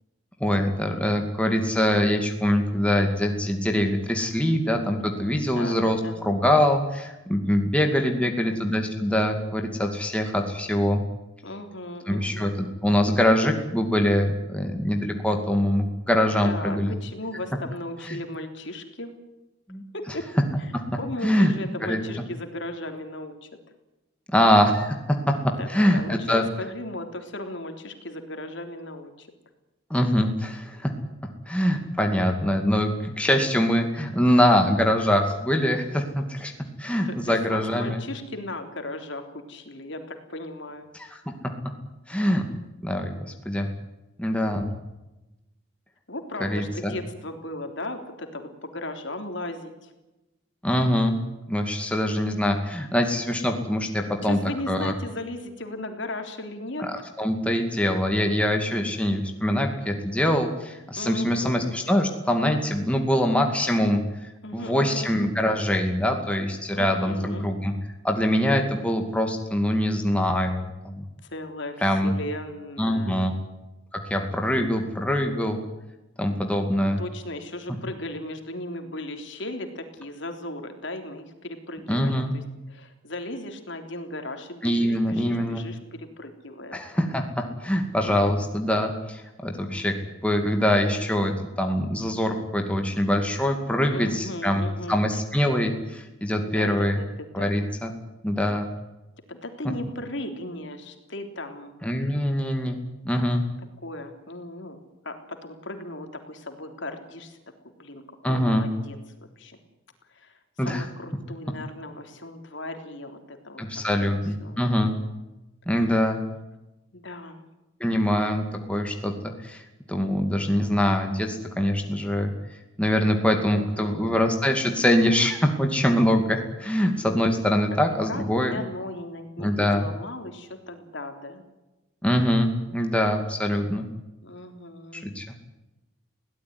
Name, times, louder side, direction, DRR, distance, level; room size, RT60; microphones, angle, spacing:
voice 1, 0.4-6.0 6.2-11.0 12.1-16.9 18.1-18.2 19.7-19.8 20.7-20.8 21.2-21.5 21.8-22.0 24.3-25.0 25.3-26.4 29.9-30.9 31.5-36.5 36.8-38.0 41.0-41.5 42.1-42.4 42.8-43.1 43.5-43.7 44.2-44.7 46.4-46.9 50.6-51.2 51.5-54.4 54.7-54.9 56.8-64.0 64.5-67.7 68.0-71.0 71.8-72.1 72.8-73.3 73.9-75.6 76.2-77.0 81.9-82.3 84.6-85.6 86.7-89.9 90.2-97.0 97.3-97.9 98.2-98.7 101.8-103.4 108.2-108.7 110.6-110.8 113.6-114.9 115.7-116.2 117.8-118.4 118.7-119.1 119.4-119.6 119.9-122.3 122.8-128.6 129.4-129.9 132.0-133.8 134.9-135.2, equal, 5° left, 3 dB, 2.4 m, -23 dB
voice 2, 5.5-6.2 8.2-8.7 11.4-12.6 16.4-19.1 19.9-20.3 20.9-23.5 25.6-25.7 25.9-29.3 37.1-40.9 46.1-49.9 54.2-56.9 61.0-61.8 64.4-65.1 66.7-67.5 71.2-73.3 77.0-82.4 82.7-86.8 93.9-95.0 96.5-97.5 99.3-101.7 103.8-104.8 105.0-107.4 107.8-109.0 109.4-109.6 110.1-114.1 114.4-114.6 116.9-117.5 123.5-124.1 128.1-131.4 134.2-135.1, left 1 dB, 60° left, 6 dB, 3.5 m, -36 dB
22.0 x 17.5 x 9.6 m, 1.0 s
head